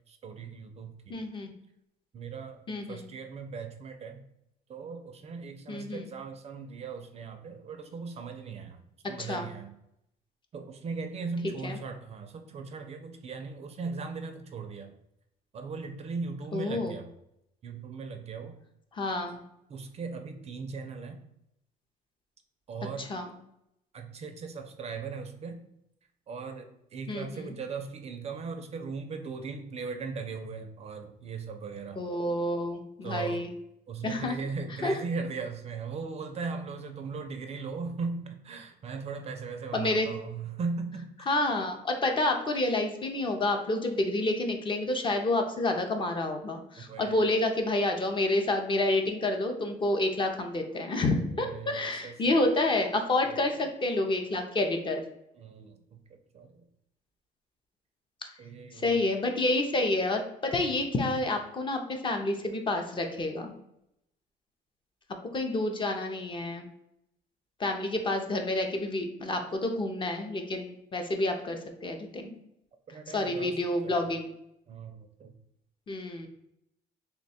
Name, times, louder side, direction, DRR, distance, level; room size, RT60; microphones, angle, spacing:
voice 1, 0.1-1.2 2.1-4.2 4.7-9.7 10.5-14.9 15.5-17.1 17.6-18.6 19.7-21.2 22.7-23.1 23.9-25.6 26.3-32.0 33.0-33.5 33.9-41.1 46.8-47.3 51.3-52.4 53.2-53.7 55.4-56.6 58.4-59.0 72.9-73.6 73.8-74.1 74.7-75.3, right 4 dB, 40° right, 6 dB, 0.4 m, -38 dB
voice 2, 1.1-1.5 2.7-3.0 5.7-6.1 9.2-9.5 11.6-11.7 16.5-16.9 18.9-19.4 23.0-23.3 27.1-27.5 32.0-33.5 34.0-34.3 34.8-34.9 39.7-40.1 41.3-55.0 58.2-58.3 58.7-63.5 65.2-66.7 67.6-72.4 73.1-74.3 75.9-76.3, left 2 dB, 30° left, 4 dB, 0.5 m, -29 dB
2.8 x 2.2 x 4.1 m, 0.80 s
cardioid pair, 110°, 17 cm